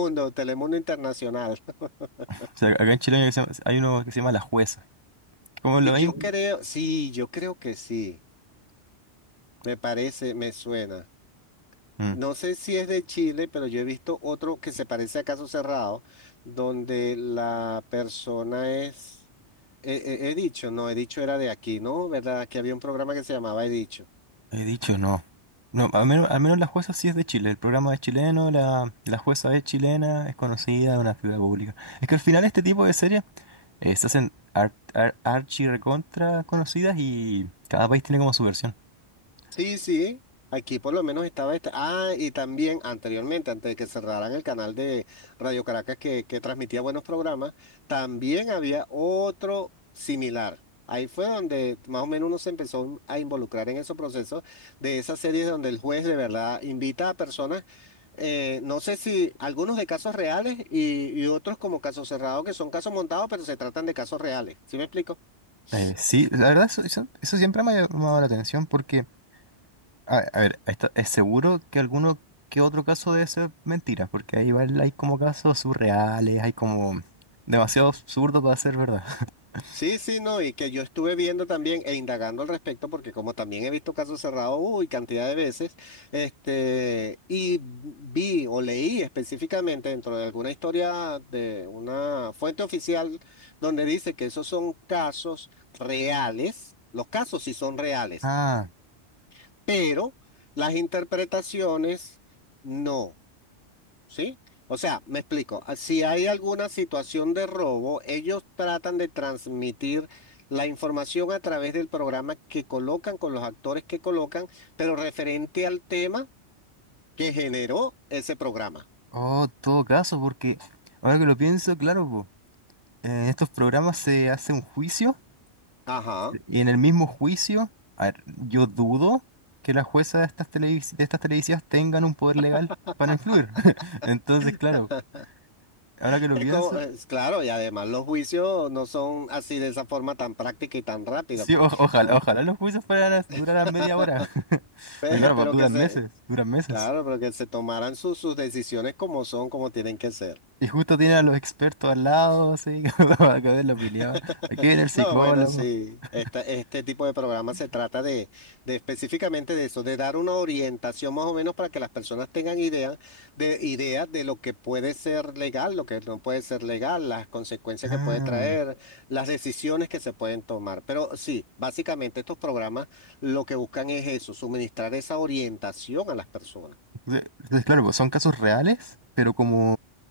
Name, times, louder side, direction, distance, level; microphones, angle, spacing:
voice 1, 0.0-1.9 2.4-2.5 5.8-8.2 9.6-11.0 12.1-19.2 19.8-24.0 39.5-40.2 40.5-49.7 49.9-50.6 50.9-65.1 65.7-65.9 79.7-95.5 95.8-98.3 99.3-100.1 100.6-102.2 102.6-103.1 104.1-104.3 104.7-116.3 117.2-118.8 125.9-126.4 133.1-133.4 134.4-135.2 136.0-142.1 143.3-143.4 143.8-144.3 145.0-146.0 146.7-150.4 153.8-154.2 154.6-176.7, left 3 dB, 75° left, 3.0 m, -28 dB
voice 2, 2.3-4.8 5.6-6.3 12.0-12.2 24.5-25.2 25.7-33.2 33.8-34.3 34.5-38.7 65.7-69.1 70.1-72.2 72.5-77.0 77.5-79.3 79.5-79.8 98.2-98.7 119.1-120.7 121.0-122.2 123.0-125.1 126.5-127.7 128.0-129.2 129.6-132.7 133.0-134.9 136.0-136.8 141.5-146.8 150.6-154.2 154.6-155.6 167.9-168.5 177.1-179.8, right 1 dB, 20° right, 1.7 m, -22 dB
omnidirectional pair, 1.2 m